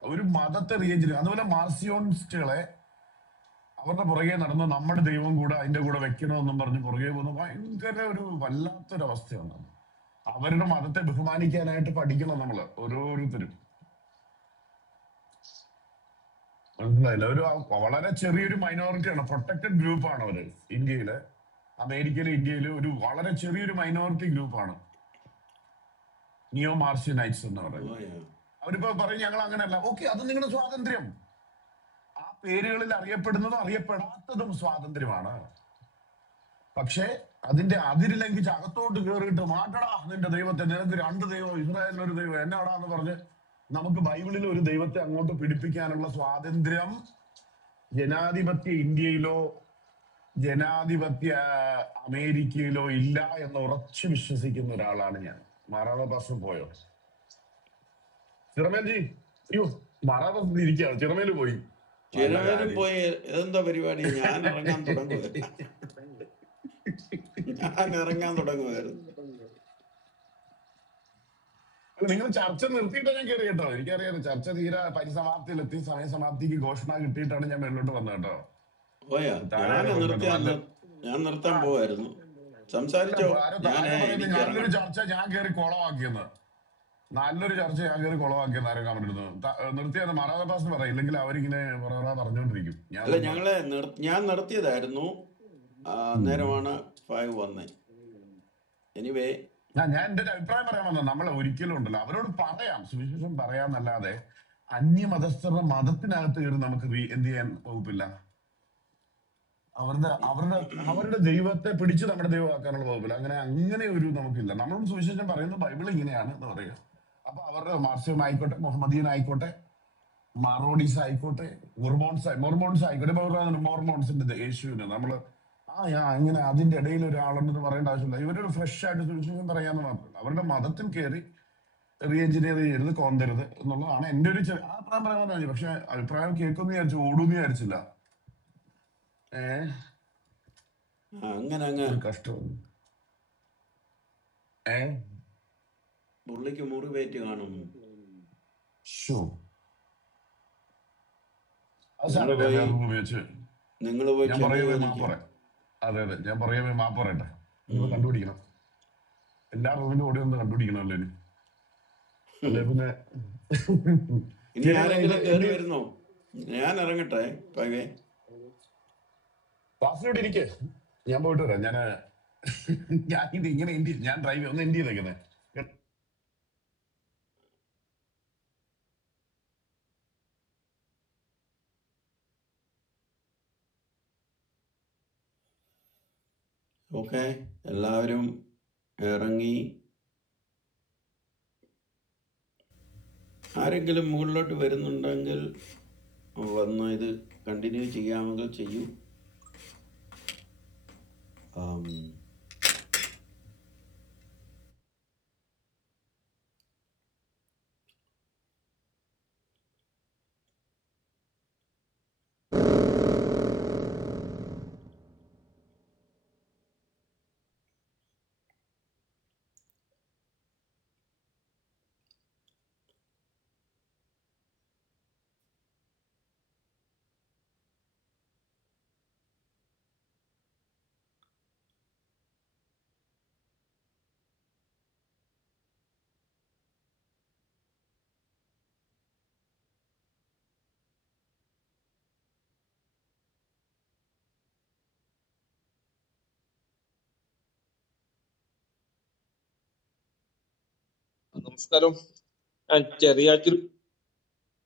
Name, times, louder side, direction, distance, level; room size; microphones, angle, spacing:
voice 1, 0.0-2.7 3.8-9.7 10.2-13.5 15.4-15.6 16.8-21.2 21.8-24.8 26.5-28.0 28.6-31.1 32.2-35.5 36.8-43.2 43.7-47.0 47.9-49.5 50.3-55.4 55.7-56.8 58.6-59.1 59.5-59.7 60.0-61.6 62.1-62.8 64.0-65.4 65.8-66.3 66.9-67.4 68.7-68.8 69.2-69.5 72.0-78.4 79.4-80.5 81.0-81.1 81.4-81.7 82.4-82.6 83.0-86.3 87.1-93.4 96.1-96.6 97.9-98.4 99.7-104.2 104.7-108.2 109.7-116.8 117.3-119.5 120.3-125.2 125.7-131.2 132.0-137.8 139.3-139.9 141.8-142.6 144.7-145.0 147.0-148.2 148.8-149.3 152.0-153.4 154.2-155.2 155.8-157.3 157.7-158.3 159.5-161.1 162.4-164.2 164.6-165.6 166.4-166.5 168.3-168.5 169.8-170.7 171.1-172.0 172.4-175.2 175.5-175.6, right 3 dB, 60° right, 0.9 m, -28 dB
voice 2, 27.8-28.3 62.1-65.3 67.5-69.0 79.0-80.6 81.0-82.1 82.7-83.4 83.6-84.7 93.0-95.2 95.8-96.8 97.1-97.7 99.0-99.4 110.2-110.3 110.7-111.1 141.1-142.0 146.3-147.7 149.1-149.2 152.1-152.7 153.8-155.1 157.7-158.0 162.4-162.7 164.5-165.9 166.3-167.9 186.9-188.4 189.0-189.7 193.5-195.6 196.4-197.2 197.5-198.9 201.5-202.1 252.9-253.0, right 2 dB, 40° right, 2.1 m, -29 dB
Camera, 192.7-204.7, left 7 dB, 75° left, 4.8 m, -41 dB
sound 1, 212.5-214.9, right 1 dB, 20° right, 0.6 m, -26 dB
voice 3, 252.7-253.6, left 3 dB, 25° left, 0.6 m, -20 dB
23.5 x 9.2 x 2.9 m
head